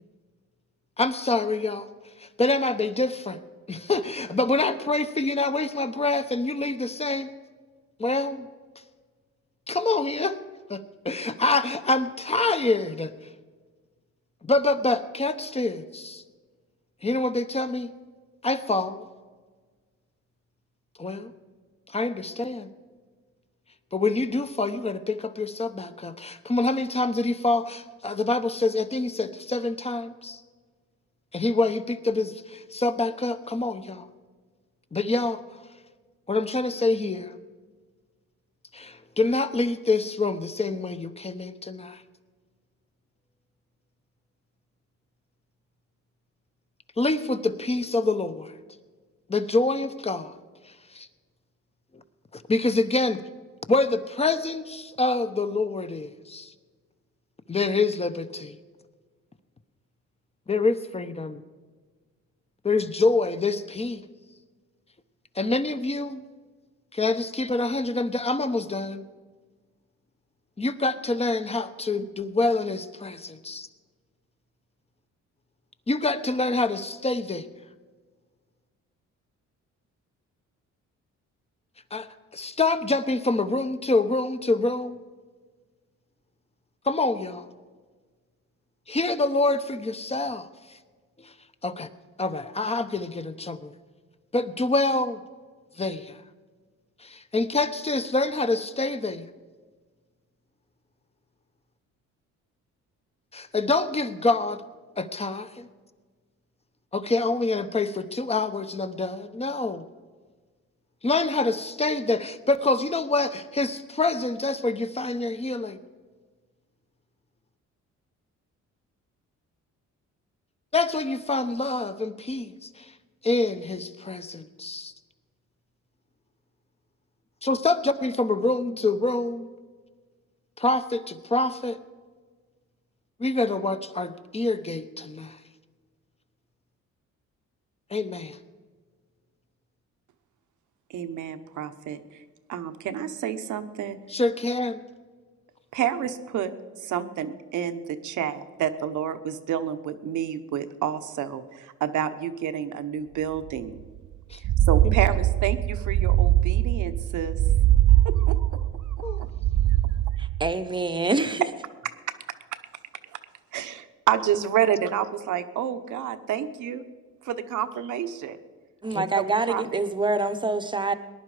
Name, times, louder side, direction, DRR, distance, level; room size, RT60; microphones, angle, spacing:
voice 1, 1.0-1.9 2.2-3.4 3.7-7.3 8.0-8.5 9.7-10.4 10.7-13.1 14.4-16.2 17.0-17.9 18.4-19.0 21.0-21.3 21.9-22.7 23.9-30.4 31.3-34.1 34.9-35.4 36.3-37.3 38.7-42.0 47.0-48.5 49.3-50.3 50.9-51.1 51.9-52.0 52.3-53.2 53.7-56.5 57.5-58.6 60.5-61.4 62.6-64.0 65.4-66.2 66.9-69.0 70.6-73.7 75.9-77.5 81.9-82.1 82.3-85.0 86.9-87.5 88.9-90.5 91.2-91.3 91.6-91.9 92.2-93.7 94.3-95.2 95.8-96.2 97.0-99.3 103.3-104.6 105.0-105.7 106.9-109.9 111.0-115.8 120.7-122.9 123.2-124.9 127.4-129.5 130.6-131.8 133.2-135.4 137.9-138.4 144.1-144.8 154.3-154.4 154.8-154.9 159.0-159.2 168.9-169.0, left 3 dB, 20° left, 11 dB, 0.9 m, -26 dB
voice 2, 140.9-142.2 142.5-144.0 145.7-153.8 154.7-157.4 157.9-158.9 163.5-166.8 167.2-168.4 169.2-169.8, right 10 dB, 80° right, 10 dB, 1.0 m, -29 dB
sound 1, 153.5-153.6 153.8-153.9 154.3-160.5, right 13 dB, 50° right, 0.4 m, -21 dB
voice 3, 160.2-161.4 168.8-171.0, right 3 dB, 15° right, 9 dB, 0.9 m, -26 dB
19.5 x 11.0 x 5.0 m, 1.4 s
cardioid pair, 90°, 30 cm